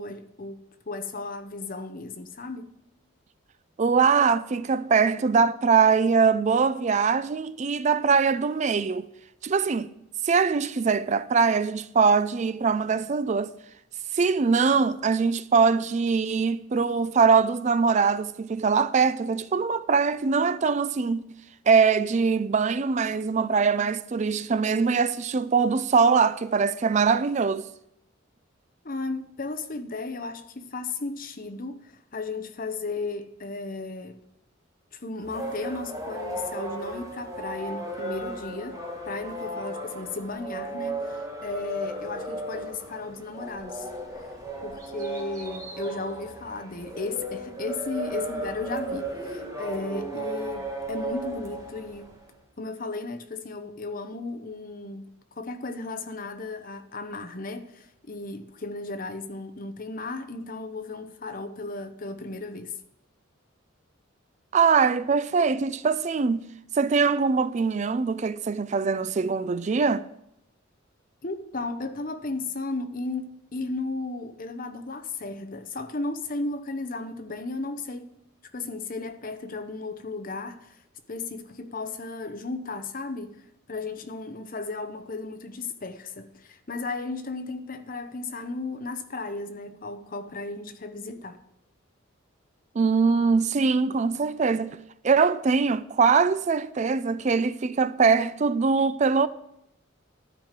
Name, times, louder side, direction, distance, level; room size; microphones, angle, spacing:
voice 1, 0.0-2.7 28.8-34.2 34.9-43.9 44.1-44.3 44.6-52.2 52.6-55.1 55.4-62.7 71.2-78.1 78.5-80.8 81.1-83.4 83.7-91.4, left 3 dB, 45° left, 0.9 m, -35 dB
voice 2, 3.8-9.1 9.4-9.9 10.2-13.5 14.1-21.2 21.7-27.7 64.5-66.4 66.8-70.0 92.8-94.8 95.0-99.3, right 5 dB, 35° right, 0.4 m, -22 dB
sound 1, 35.2-52.2, right 1 dB, 15° right, 1.6 m, -35 dB
12.0 x 5.0 x 7.4 m
head